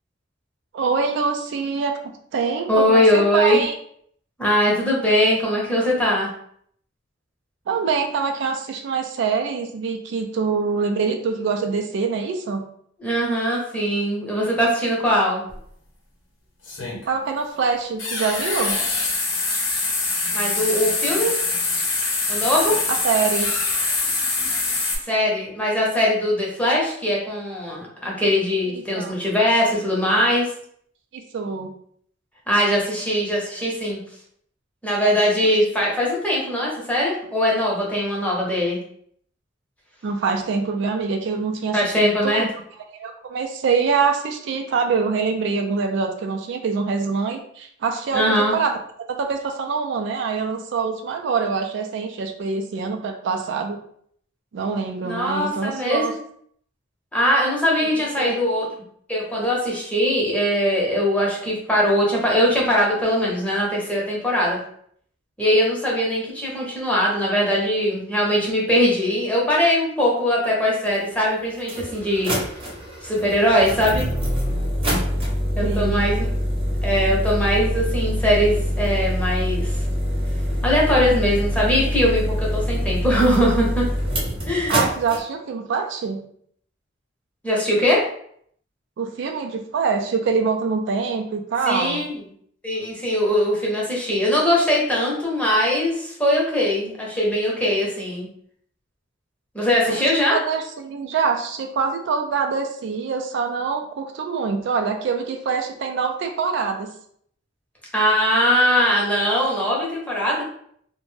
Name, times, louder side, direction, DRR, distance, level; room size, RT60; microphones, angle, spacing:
voice 1, 0.7-3.8 7.7-12.6 17.0-18.8 22.9-23.5 28.7-29.1 31.1-31.7 40.0-42.5 42.9-48.7 49.1-53.8 54.5-56.1 58.2-58.3 75.6-76.1 84.7-86.2 89.0-92.0 99.9-106.9, right 5 dB, 65° right, 4 dB, 0.3 m, -24 dB
voice 2, 2.7-3.6 4.4-6.3 13.0-15.4 20.3-21.4 22.3-22.8 25.1-30.5 32.5-34.0 34.8-38.8 41.7-42.4 48.1-48.6 55.0-56.0 57.1-58.7 59.1-64.6 65.4-72.3 73.0-74.0 75.6-76.3 76.8-79.8 80.6-83.8 84.5-84.8 87.4-88.0 91.7-92.1 92.6-98.3 99.5-100.4 107.9-110.4, equal, 5° left, -4 dB, 0.7 m, -21 dB
sound 1, 15.5-15.6 16.6-17.0 18.0-25.0, left 3 dB, 75° left, 0.7 m, -24 dB
sound 2, 70.9-71.0 71.6-85.2, equal, 30° right, 0.7 m, -25 dB
2.5 x 2.1 x 3.2 m, 0.65 s
head